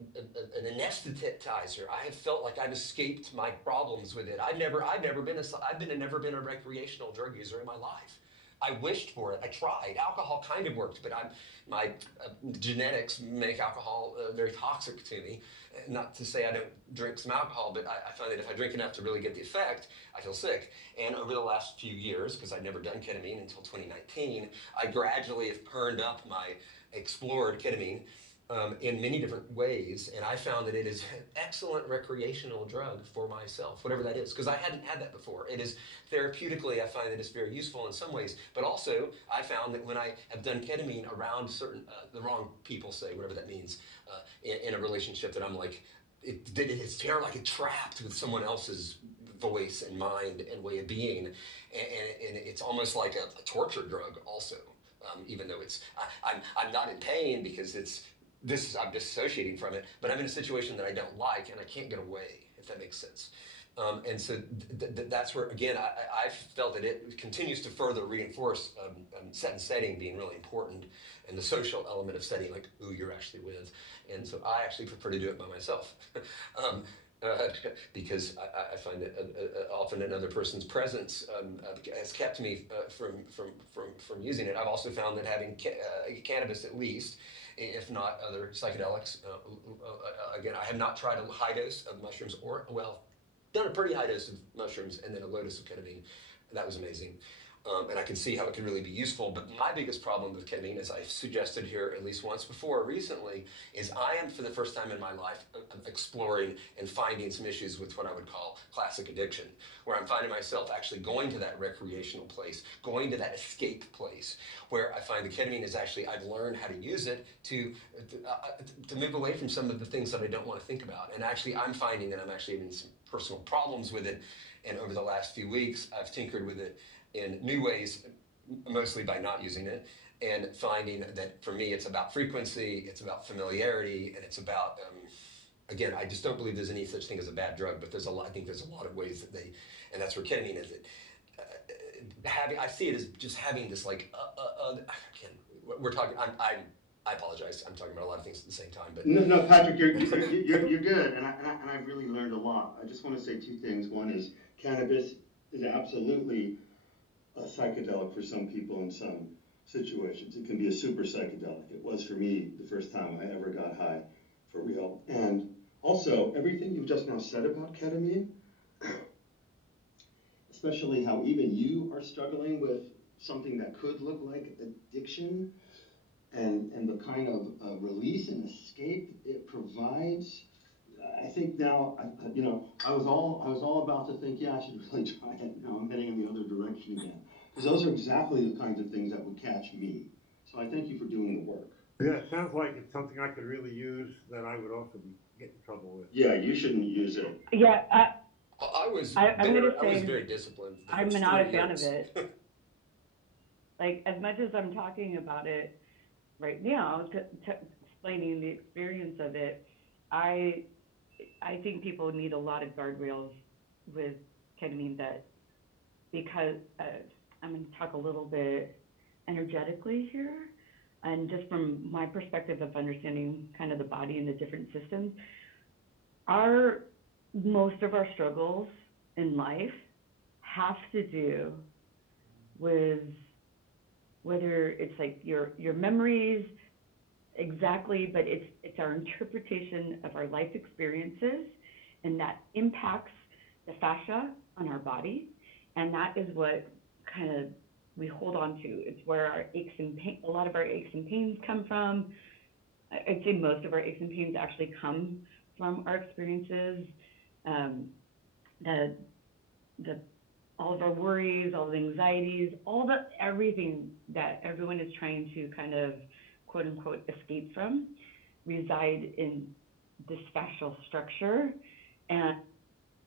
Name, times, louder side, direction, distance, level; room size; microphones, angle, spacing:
voice 1, 0.1-54.7 55.0-58.1 58.4-62.4 62.6-93.0 93.5-128.1 128.5-146.7 147.1-149.0 150.1-150.7 198.6-201.9, right 2 dB, 25° right, 0.6 m, -36 dB
voice 2, 149.0-154.3 154.6-155.2 155.5-156.5 157.3-159.2 159.7-164.0 164.5-165.4 165.8-168.2 168.8-169.1 170.6-172.8 173.2-175.4 176.3-179.0 179.2-180.4 180.9-190.0 190.5-191.6 196.1-197.3, left 2 dB, 70° left, 0.9 m, -31 dB
voice 3, 192.0-195.1 195.4-196.1, left 2 dB, 10° left, 0.6 m, -37 dB
voice 4, 197.2-198.1 199.2-200.2 200.9-202.1 203.8-205.7 206.4-207.6 208.0-209.5 210.1-210.6 211.4-213.3 213.9-214.2 214.6-215.2 216.1-217.0 217.4-218.7 219.3-220.5 221.0-225.5 226.3-226.8 227.3-228.7 229.2-229.8 230.4-231.6 232.6-233.1 234.2-236.5 237.3-243.0 243.7-246.6 247.1-247.5 248.0-252.3 252.9-255.1 255.6-256.9 257.4-257.9 258.6-258.9 259.8-260.0 260.6-268.1 268.5-269.5 270.1-272.3, right 6 dB, 75° right, 0.3 m, -32 dB
2.5 x 2.1 x 3.0 m
head